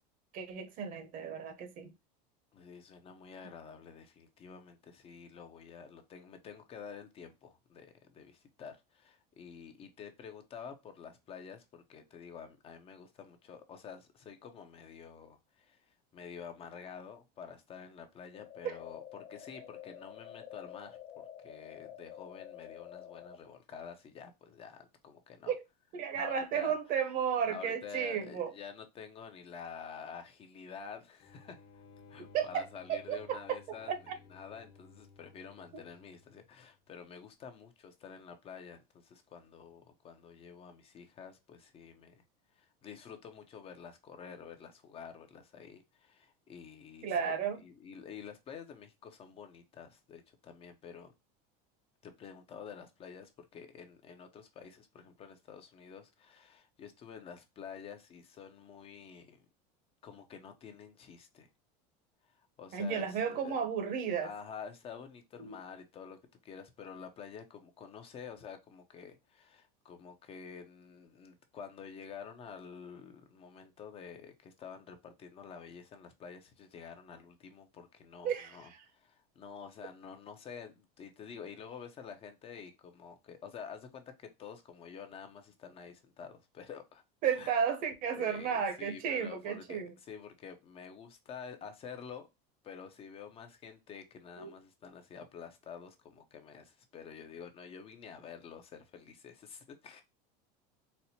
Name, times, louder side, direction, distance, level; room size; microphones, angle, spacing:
voice 1, 0.3-1.9 18.6-18.7 25.5-25.6 25.9-28.5 32.3-32.6 32.9-33.4 33.9-34.1 47.0-47.6 62.7-64.3 65.4-65.5 78.2-78.6 87.2-89.9 94.4-94.5, right 7 dB, 45° right, 0.7 m, -33 dB
voice 2, 2.5-25.5 26.1-27.1 27.5-31.6 32.1-34.0 34.3-42.2 42.5-47.3 47.6-51.1 52.0-59.4 60.0-61.5 62.4-63.5 64.2-87.0 87.3-87.5 88.1-92.3 92.6-100.0, left 6 dB, 30° left, 0.5 m, -49 dB
sound 1, 18.3-23.4, left 10 dB, 80° left, 0.9 m, -49 dB
sound 2, 31.2-36.6, left 4 dB, 55° left, 1.2 m, -58 dB
4.1 x 2.0 x 2.7 m
supercardioid pair, 145°, 21 cm